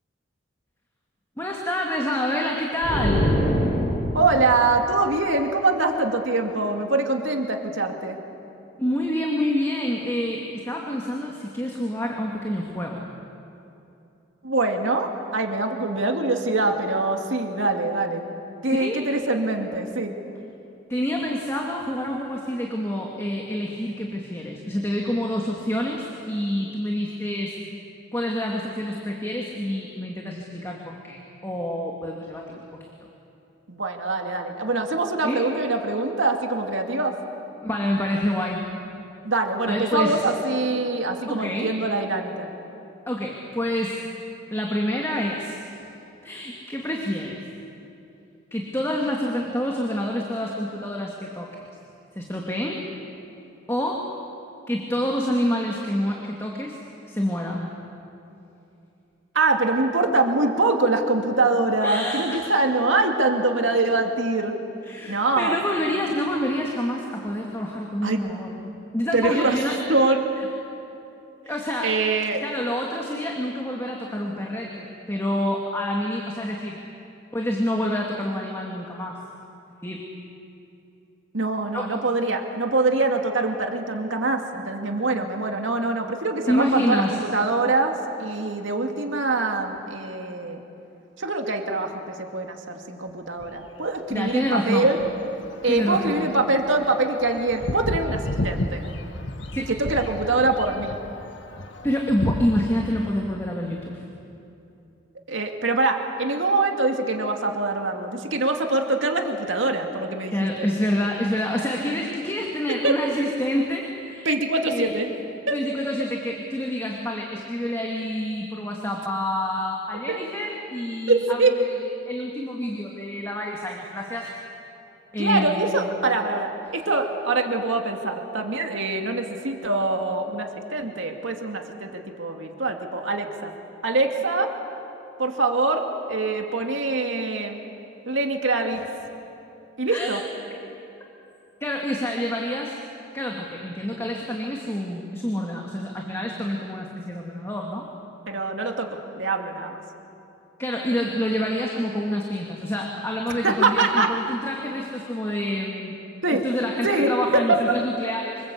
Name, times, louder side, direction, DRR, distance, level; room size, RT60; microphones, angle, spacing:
voice 1, 1.4-3.3 8.8-13.0 18.7-19.0 20.9-27.5 28.1-32.7 35.2-35.5 37.6-38.7 39.7-40.2 41.3-41.7 43.1-44.0 44.5-45.6 46.2-47.4 48.5-51.5 52.2-52.8 53.7-54.0 54.7-56.8 57.1-57.7 61.8-62.5 64.9-68.5 68.9-69.8 70.4-70.5 71.5-71.9 72.4-76.8 77.3-79.2 79.8-80.0 81.7-81.9 86.5-87.2 94.1-94.9 95.7-96.3 99.5-99.7 101.8-104.0 110.3-114.3 114.7-114.9 115.5-121.7 122.1-124.3 125.1-125.6 139.9-140.1 141.6-142.8 143.1-147.8 150.6-156.0 156.3-158.4, left 1 dB, 15° left, -1 dB, 2.3 m, -27 dB
sound 1, 2.8-4.5, equal, 40° left, 5.5 m, -23 dB
voice 2, 4.1-8.2 14.4-18.2 18.6-20.1 33.7-37.1 39.2-42.5 59.3-64.5 65.1-65.6 68.0-68.2 69.1-69.6 69.9-70.3 71.8-72.4 81.3-90.6 91.2-92.6 92.9-95.0 95.6-98.8 99.7-100.9 105.3-110.7 112.8-112.9 114.2-115.1 115.5-115.6 120.1-120.2 121.1-121.5 125.2-133.5 133.8-134.5 135.2-137.6 138.1-138.8 139.8-140.2 148.3-149.8 153.4-154.1 156.2-156.4 156.8-157.6, right 3 dB, 90° right, 3 dB, 2.4 m, -24 dB
sound 2, 93.4-93.7 94.1-102.5, left 1 dB, 70° left, 1.6 m, -32 dB
27.0 x 26.0 x 8.4 m, 2.8 s
head